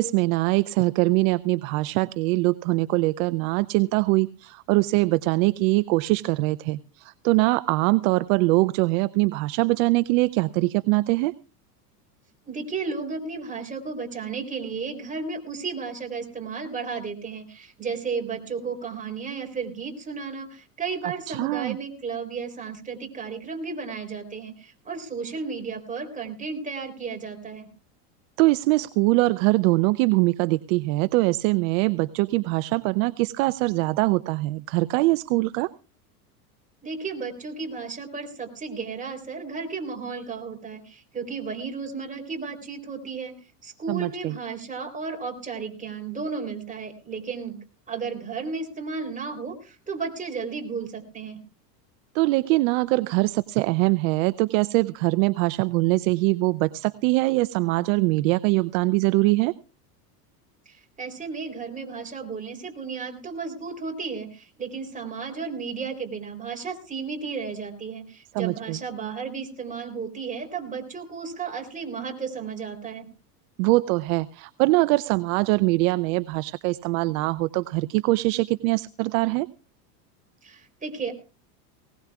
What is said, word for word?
इसमें ना एक सहकर्मी ने अपनी भाषा के लुप्त होने को लेकर ना चिंता हुई और उसे बचाने की कोशिश कर रहे थे। तो ना आम तौर पर लोग जो है अपनी भाषा बचाने के लिए क्या तरीके अपनाते हैं? देखिए, लोग अपनी भाषा को बचाने के लिए घर में उसी भाषा का इस्तेमाल बढ़ा देते हैं, जैसे बच्चों को कहानियां या फिर गीत सुनाना। कई बार अच्छा। समुदाय में क्लब या सांस्कृतिक कार्यक्रम भी बनाए जाते हैं और सोशल मीडिया पर कंटेंट तैयार किया जाता है। तो इसमें स्कूल और घर दोनों की भूमिका दिखती है, तो ऐसे में बच्चों की भाषा पर ना किसका असर ज्यादा होता है, घर का या स्कूल का? देखिए, बच्चों की भाषा पर सबसे गहरा असर घर के माहौल का होता है, क्योंकि वहीं रोजमर्रा की बातचीत होती है। स्कूल समझ में गई। भाषा और औपचारिक ज्ञान दोनों मिलता है, लेकिन अगर घर में इस्तेमाल ना हो तो बच्चे जल्दी भूल सकते हैं। तो लेकिन ना अगर घर सबसे अहम है, तो क्या सिर्फ घर में भाषा भूलने से ही वो बच सकती है या समाज और मीडिया का योगदान भी जरूरी है? ऐसे में घर में भाषा बोलने से बुनियाद तो मजबूत होती है, लेकिन समाज और मीडिया के बिना भाषा सीमित ही रह जाती है। जब समझ गई। भाषा बाहर भी इस्तेमाल होती है, तब बच्चों को उसका असली महत्व समझ आता है। वो तो है। पर ना अगर समाज और मीडिया में भाषा का इस्तेमाल ना हो, तो घर की कोशिशें कितनी असरदार है? देखिए,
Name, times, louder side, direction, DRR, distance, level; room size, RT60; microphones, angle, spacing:
voice 1, 0.0-11.3 21.3-21.8 28.4-35.7 43.9-44.4 52.1-59.5 68.3-68.8 73.6-79.5, right 21 dB, 55° right, 17 dB, 0.6 m, -23 dB
voice 2, 12.5-27.7 36.8-43.3 43.6-47.6 47.9-51.4 60.7-73.1 80.4-81.1, right 5 dB, 15° right, 2 dB, 3.6 m, -33 dB
19.5 x 18.5 x 2.4 m, 0.33 s
supercardioid pair, 115°, 48 cm